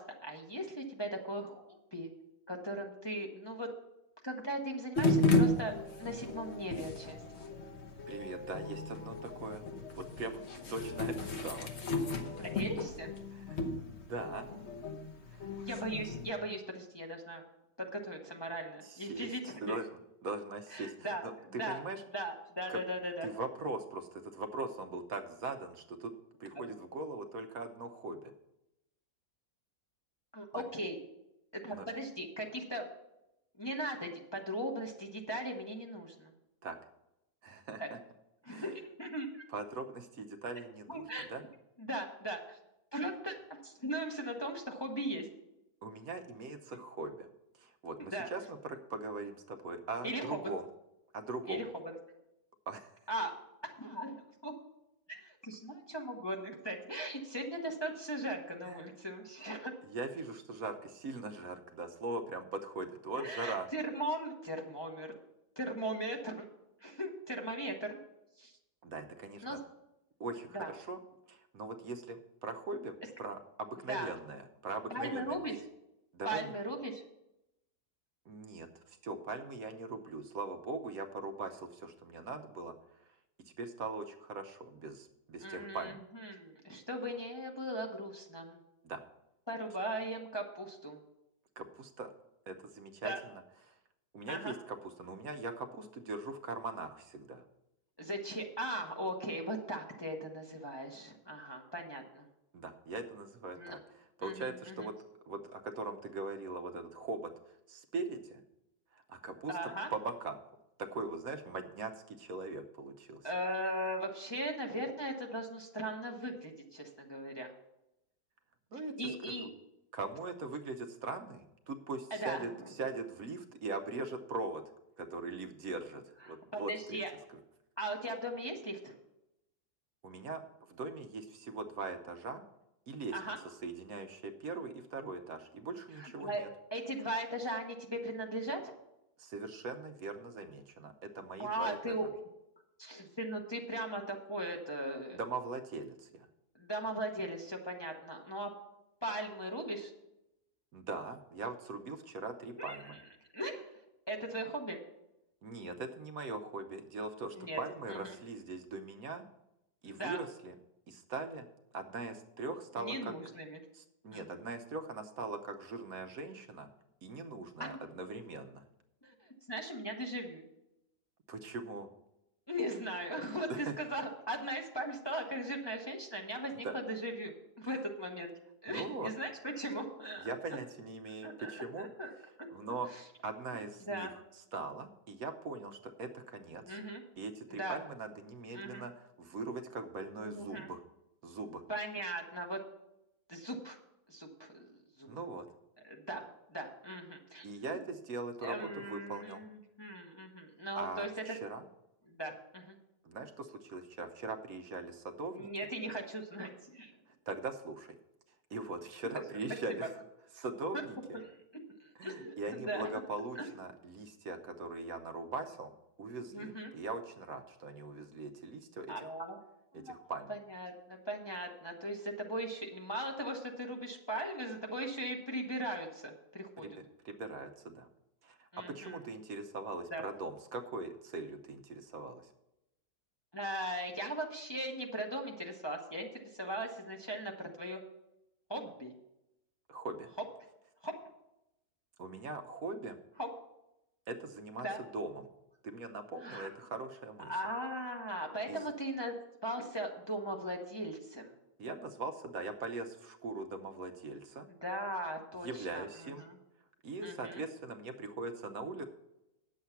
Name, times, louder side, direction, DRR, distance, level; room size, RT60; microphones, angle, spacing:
voice 1, 0.0-2.1 2.5-3.7 4.2-7.2 12.4-13.1 15.6-17.4 17.8-19.8 20.7-21.3 21.6-21.8 22.1-23.3 30.3-31.0 31.5-32.9 33.6-36.3 37.8-37.9 38.4-39.5 40.9-41.3 41.8-42.6 42.9-45.3 48.1-48.3 50.0-50.4 51.5-51.7 53.1-53.3 53.6-54.5 55.1-59.7 63.2-65.1 65.6-66.4 66.8-68.0 68.4-68.5 69.4-69.6 70.5-70.7 73.9-74.1 74.9-75.5 76.2-77.0 85.4-88.6 89.5-91.0 93.0-93.2 94.3-94.5 98.0-102.2 103.6-103.8 104.2-104.9 109.5-109.9 113.2-117.5 118.7-119.5 122.2-122.5 126.2-127.1 127.8-128.9 133.1-133.4 136.0-136.4 136.7-138.6 141.4-142.1 142.8-145.2 146.6-148.5 149.0-149.9 152.6-153.0 153.3-153.7 154.1-154.8 157.3-157.6 157.9-158.2 159.9-160.2 162.7-163.6 164.1-164.4 167.6-167.8 169.0-170.4 172.5-178.3 178.6-180.3 181.2-182.1 182.9-183.0 183.9-184.1 186.7-187.0 187.5-187.8 188.5-188.8 190.2-190.7 191.7-192.6 193.3-193.8 194.1-194.7 195.0-195.1 195.8-197.8 198.4-201.1 202.1-202.8 205.3-206.9 210.7-210.8 211.2-211.3 211.8-212.9 213.3-213.5 216.3-216.7 218.9-219.4 219.7-220.0 220.3-226.7 228.5-229.0 229.9-230.0 233.3-237.8 238.5-238.9 240.8-240.9 243.2-243.3 244.6-244.8 246.2-246.5 247.2-249.2 249.4-251.3 254.6-256.4 257.0-257.4, right 1 dB, 20° left, 0 dB, 0.9 m, -39 dB
sound 1, 5.0-16.3, left 2 dB, 50° left, 1.2 m, -34 dB
voice 2, 8.1-9.6 9.9-10.4 10.7-11.7 13.3-13.6 14.1-14.5 15.3-15.6 18.8-19.8 20.2-22.0 22.7-22.8 23.2-26.1 26.4-28.2 30.5-30.6 31.7-31.8 36.6-36.8 37.4-38.0 38.5-38.7 39.5-41.0 41.3-41.4 45.8-47.3 47.6-50.7 51.1-51.6 52.7-52.9 58.6-58.8 59.9-63.7 68.8-69.6 70.2-71.0 71.3-75.4 76.1-76.5 78.3-82.7 83.6-86.0 88.8-89.0 91.6-92.1 92.5-93.3 93.7-93.8 94.1-97.4 102.5-103.8 104.2-104.9 105.3-107.3 107.7-108.4 108.9-109.6 109.9-110.4 110.8-113.2 118.7-119.4 119.9-124.6 125.0-127.0 127.3-127.4 130.0-130.4 130.7-132.4 132.9-133.2 133.6-136.5 139.2-142.1 145.1-146.3 150.7-153.0 155.4-159.2 159.8-160.5 160.9-161.5 161.7-163.1 163.7-166.7 167.0-168.6 171.3-171.9 173.5-173.8 176.6-176.7 178.7-179.1 180.2-181.9 182.5-182.9 183.2-184.1 184.5-186.8 187.2-190.8 191.2-191.6 195.1-195.5 197.4-199.4 200.7-201.6 203.0-205.5 207.3-207.9 208.5-209.9 210.4-211.2 212.0-215.7 216.0-219.0 219.7-220.3 226.6-227.9 228.2-232.2 239.7-240.1 242.0-243.0 244.1-244.7 244.9-245.3 245.6-247.3 248.5-248.6 251.6-254.5 255.4-256.2 256.8-258.8, right 3 dB, 70° right, 7 dB, 1.2 m, -41 dB
9.4 x 7.4 x 5.8 m, 0.87 s
omnidirectional pair, 1.6 m